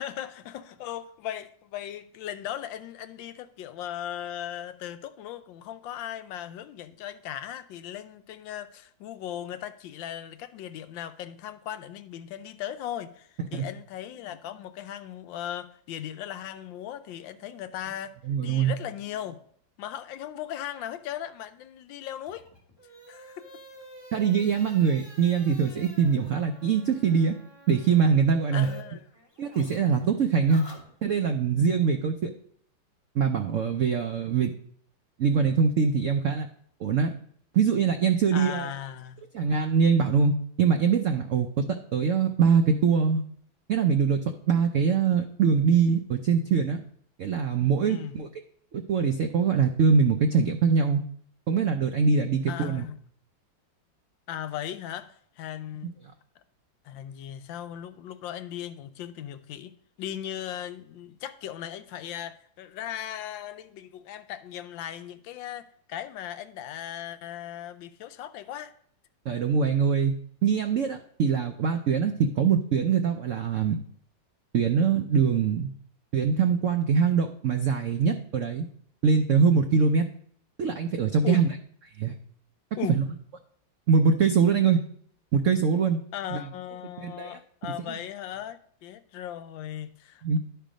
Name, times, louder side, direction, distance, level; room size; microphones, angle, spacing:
voice 1, 0.0-18.2 18.4-19.4 19.8-22.5 23.1-23.5 28.5-29.0 38.3-39.2 47.9-48.2 52.5-53.0 54.3-55.9 56.8-59.7 60.0-68.7 81.2-81.5 82.8-83.0 86.1-90.4, left 11 dB, 85° left, 1.3 m, -38 dB
voice 2, 18.3-18.8 24.1-27.3 27.7-28.7 29.4-30.6 31.0-32.3 33.1-34.5 35.2-36.5 36.8-37.1 37.5-38.7 39.3-41.6 41.9-43.2 43.7-44.2 44.5-46.8 47.2-48.3 48.7-51.0 51.5-52.9 69.3-70.1 70.4-73.8 74.5-75.7 76.1-78.6 79.0-80.0 80.6-81.5 82.0-82.1 82.9-83.0 83.9-84.8 85.3-86.0 86.3-86.5 87.0-87.4 87.8-87.9 90.2-90.4, right 6 dB, 85° right, 0.6 m, -23 dB
sound 1, 22.2-28.8 29.1-31.4, equal, 15° left, 1.6 m, -49 dB
11.0 x 4.5 x 5.1 m
omnidirectional pair, 2.1 m